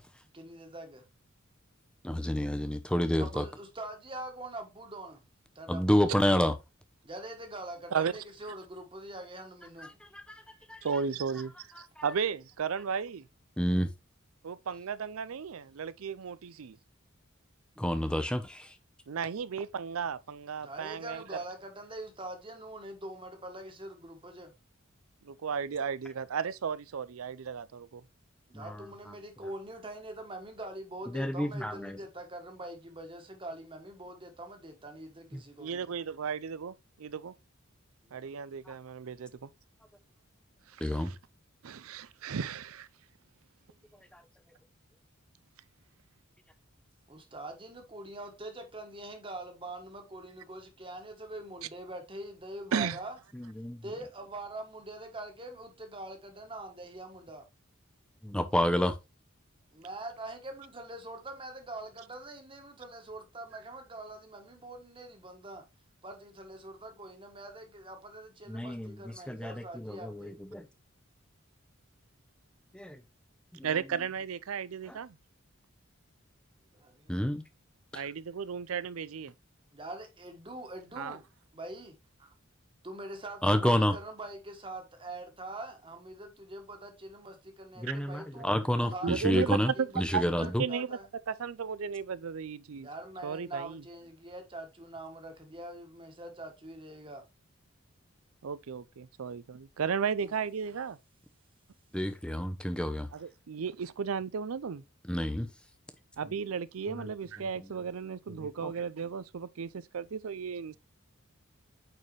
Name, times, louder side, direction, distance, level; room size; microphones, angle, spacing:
voice 1, 0.3-1.1 3.2-5.2 5.5-6.2 7.0-9.9 20.6-24.5 28.5-35.9 38.0-38.3 47.1-53.2 53.8-57.5 59.7-65.6 66.0-70.3 76.7-77.2 79.7-81.3 81.5-82.3 82.8-88.6 88.9-91.1 92.7-97.3 100.2-100.3, right 1 dB, 25° right, 1.4 m, -44 dB
voice 2, 2.0-3.4 5.7-6.5 10.1-10.2 10.7-10.8 13.6-13.9 17.8-18.7 28.5-28.8 31.1-32.0 40.8-41.1 44.1-44.2 53.3-53.8 58.2-58.9 68.5-70.7 72.7-73.0 73.5-73.7 77.1-77.4 77.9-78.0 83.4-83.9 87.8-90.6 101.9-103.1 105.1-105.5 106.9-107.1 108.4-108.5, equal, 5° left, 0.7 m, -29 dB
voice 3, 10.8-13.3 14.4-16.8 19.1-21.2 25.2-28.0 35.6-37.3 38.1-39.5 40.7-41.2 41.6-42.9 52.7-53.0 73.6-75.2 77.9-79.3 81.0-81.2 87.9-88.0 89.0-89.9 90.1-91.0 91.3-92.9 93.2-93.8 98.4-101.0 103.1-104.8 106.2-110.8, right 6 dB, 90° right, 0.5 m, -34 dB
9.0 x 4.2 x 3.1 m
head